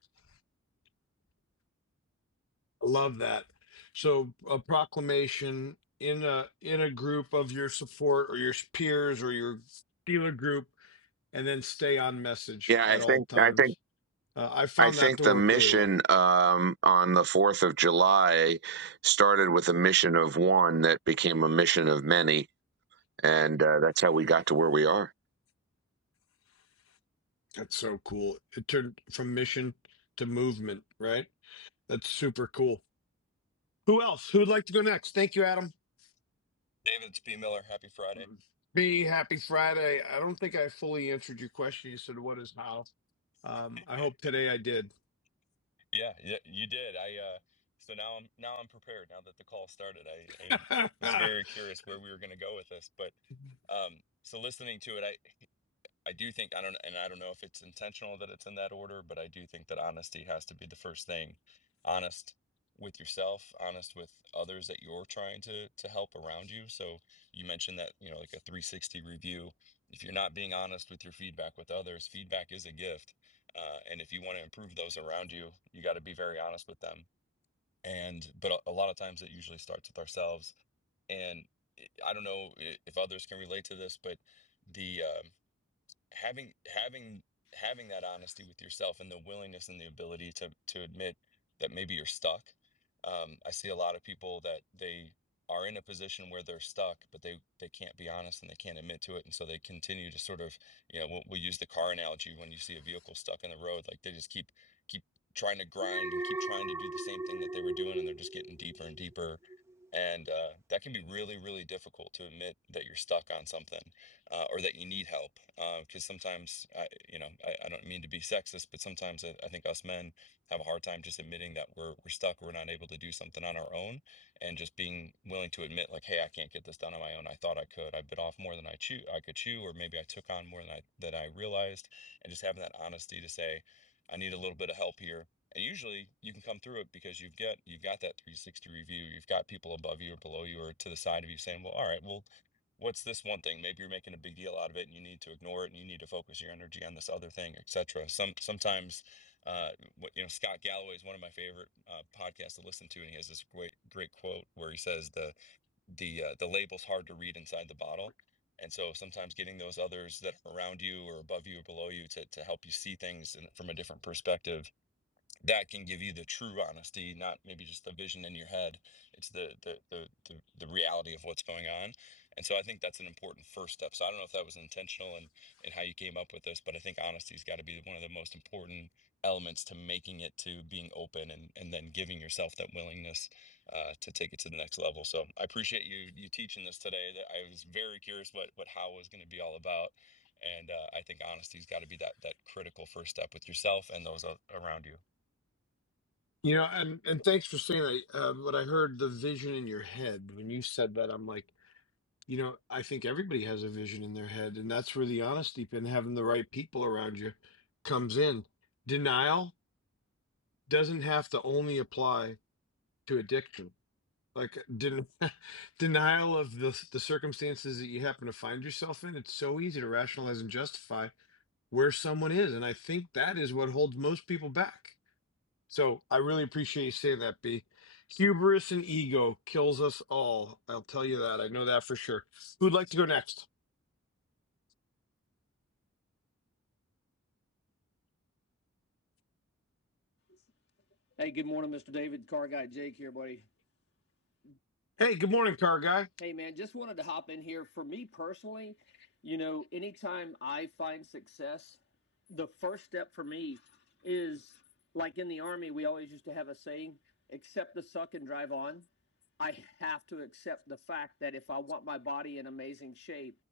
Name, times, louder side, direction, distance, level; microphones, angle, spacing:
voice 1, 2.8-3.4 3.7-5.7 6.0-9.8 10.1-10.6 11.3-13.6 14.4-15.9 27.5-29.7 30.2-32.8 33.9-35.7 38.7-42.8 43.4-44.9 50.3-51.3 196.4-201.4 202.3-207.3 207.8-208.4 208.9-209.5 210.7-212.4 213.1-213.7 214.3-221.1 221.7-224.9 225.7-233.4 245.0-246.1, left 4 dB, 85° left, 1.2 m, -31 dB
voice 2, 12.7-13.7 14.8-22.4 23.2-25.1, right 5 dB, 50° right, 0.6 m, -24 dB
voice 3, 36.8-38.3 43.8-44.1 45.9-47.4 47.8-50.6 51.0-53.1 53.7-55.2 56.1-61.6 61.8-62.2 62.8-77.0 77.8-80.5 81.1-81.4 81.8-85.3 86.1-87.2 87.5-91.1 91.6-92.4 93.0-95.1 95.5-97.0 97.2-105.0 105.3-109.5 109.9-135.2 135.5-142.4 142.8-155.6 155.9-158.1 158.6-164.7 165.4-195.0, left 4 dB, 35° left, 6.4 m, -40 dB
Alarm, 105.8-109.1 109.5-109.9, right 2 dB, 15° right, 1.3 m, -37 dB
voice 4, 241.2-243.4 244.4-244.6 246.2-251.8 252.3-253.6 254.0-254.6 254.9-257.0 257.3-258.9 259.4-263.3, left 3 dB, 50° left, 2.1 m, -39 dB
head